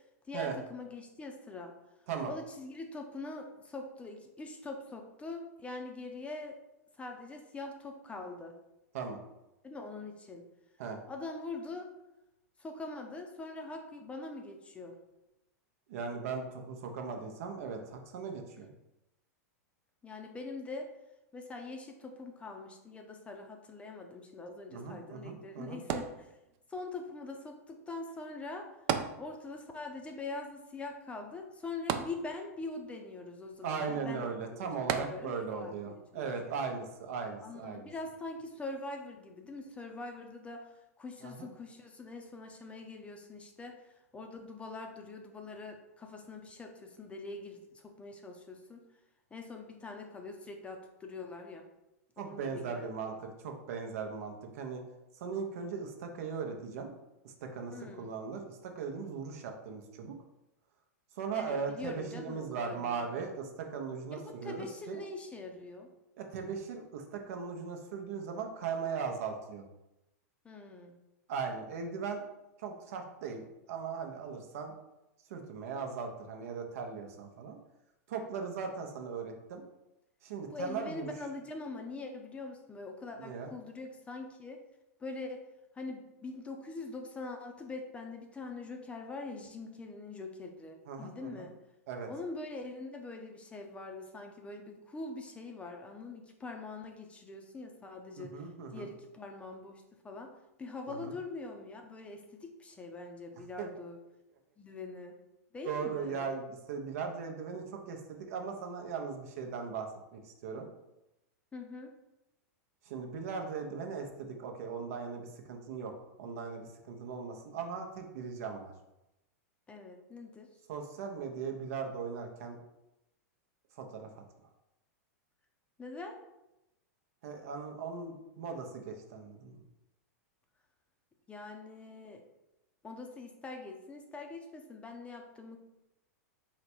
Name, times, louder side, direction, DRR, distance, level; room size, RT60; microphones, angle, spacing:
voice 1, 0.3-1.7 2.3-6.6 7.0-8.5 9.6-10.4 11.1-11.9 12.6-15.0 18.6-18.7 20.0-20.9 21.3-26.3 26.7-28.7 29.2-35.7 36.1-36.6 37.4-40.7 41.0-43.8 44.1-48.8 49.3-51.7 52.2-52.9 57.7-58.1 61.3-63.1 64.1-65.9 70.4-70.9 80.5-84.6 85.0-85.4 85.7-91.5 92.1-98.5 98.7-100.3 100.6-104.0 104.6-105.2 105.5-106.3 111.5-111.9 119.7-120.5 125.8-126.2 131.3-132.2 132.8-135.6, left 3 dB, 15° left, 3 dB, 0.5 m, -43 dB
voice 2, 15.9-18.7 24.7-25.8 33.6-37.9 41.2-41.5 52.2-54.8 55.2-56.9 57.2-60.1 61.2-65.1 66.2-69.7 71.3-72.2 72.6-74.7 75.3-77.6 78.1-79.6 80.2-81.1 83.2-83.5 90.9-91.5 91.9-92.1 98.2-98.9 100.9-101.2 103.6-103.7 105.6-110.7 112.9-115.9 116.2-118.7 120.7-122.6 123.8-124.2 127.2-129.6, right 5 dB, 60° right, 4 dB, 0.7 m, -38 dB
sound 1, 25.9-26.8 28.9-29.7 30.0-30.1 31.9-32.7 34.9-35.6 36.3-36.4, right 8 dB, 40° right, 0.3 m, -35 dB
4.0 x 2.2 x 4.3 m, 0.92 s
hypercardioid pair, 110°, 9 cm